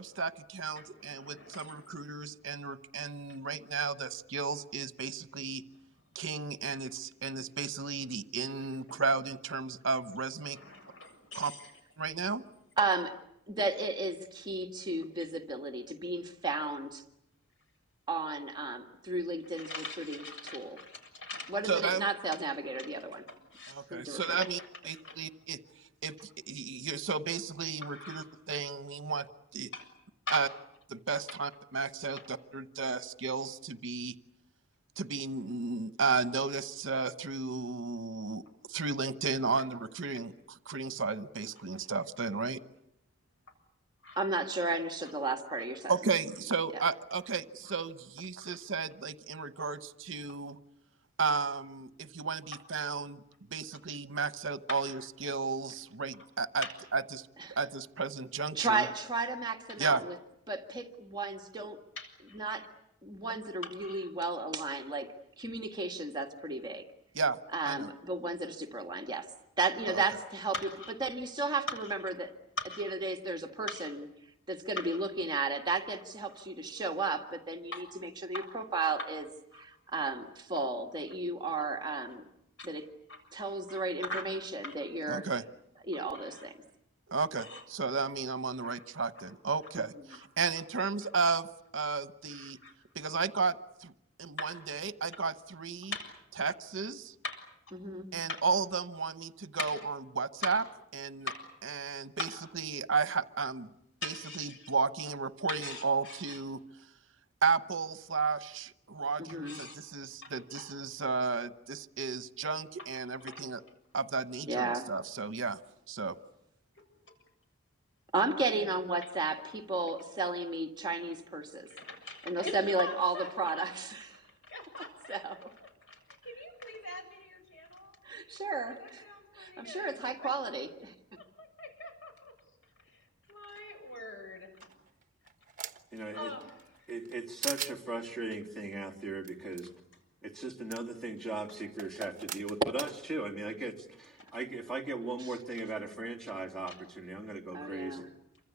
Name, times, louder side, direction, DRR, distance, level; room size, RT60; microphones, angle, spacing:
voice 1, 0.0-5.6 6.1-10.6 11.3-11.5 12.0-12.4 21.7-22.0 23.7-24.6 24.9-25.6 26.0-26.1 26.5-29.3 29.5-29.7 30.3-30.5 30.9-34.1 35.0-38.4 38.7-40.3 40.7-42.6 45.9-50.6 51.2-53.2 53.5-56.6 56.9-58.9 59.8-60.0 67.1-67.4 67.7-67.9 69.9-70.0 85.1-85.4 87.1-91.5 91.7-92.6 92.9-93.9 94.2-95.9 96.4-97.1 98.1-100.6 100.9-101.2 101.8-102.3 102.6-103.7 104.0-106.6 107.4-113.6 113.9-115.6 115.9-116.2, right 4 dB, 70° right, 12 dB, 1.0 m, -33 dB
voice 2, 0.8-2.0 8.9-9.0 10.5-11.7 19.5-21.5 22.1-22.4 22.7-22.9 23.3-23.7 24.2-25.2 27.8-28.3 29.7-29.9 30.3-30.5 31.2-31.3 32.2-32.3 41.8-41.9 44.0-44.2 45.6-45.7 47.7-47.8 48.4-48.6 52.5-52.6 54.7-55.1 56.6-56.7 59.9-60.0 62.0-62.4 63.6-64.1 70.5-71.1 71.7-71.9 72.6-72.9 73.7-73.9 74.8-75.0 76.4-76.5 77.7-77.9 78.3-78.5 79.0-79.1 79.5-79.6 80.0-80.1 82.6-82.7 83.1-84.3 84.6-84.8 85.9-86.5 87.4-87.6 88.6-88.7 89.2-89.3 92.3-92.7 94.4-94.6 95.9-96.2 97.2-97.4 98.3-98.5 99.6-99.8 100.4-100.6 101.2-101.5 102.2-102.4 104.0-104.8 105.5-106.4 109.4-109.8 110.2-110.7 112.8-113.4 116.7-116.9 118.5-118.7 119.0-119.3 121.7-123.7 124.2-128.0 128.7-130.3 131.2-132.3 132.8-134.7 136.1-136.9 146.7-146.8 147.7-147.9, left 2 dB, 70° left, 6 dB, 7.2 m, -43 dB
voice 3, 12.8-13.1 13.5-17.0 18.1-20.8 21.5-23.2 23.9-24.4 44.2-46.1 46.7-46.9 57.4-57.6 58.5-60.2 60.5-61.8 62.2-62.7 63.0-65.1 65.4-66.8 67.5-69.3 69.6-70.7 71.0-72.3 72.6-74.1 74.5-79.3 79.5-82.2 82.6-82.9 83.3-85.4 85.8-86.5 90.0-90.2 97.7-98.1 109.2-109.6 114.4-114.9 118.1-121.7 122.2-124.2 125.1-125.5 126.3-126.4 128.0-129.0 129.3-130.9 145.2-145.4 147.5-148.1, right 3 dB, 20° right, 2 dB, 1.9 m, -34 dB
sound 1, 134.6-136.0 136.4-137.2 137.4-137.8 139.2-139.3 139.6-139.7 140.7-140.8 141.8-142.9, right 9 dB, 40° right, 1.2 m, -39 dB
voice 4, 135.9-136.3 136.9-139.7 140.2-148.1, right 2 dB, ahead, 2 dB, 3.1 m, -39 dB
28.0 x 25.5 x 8.3 m, 0.82 s
head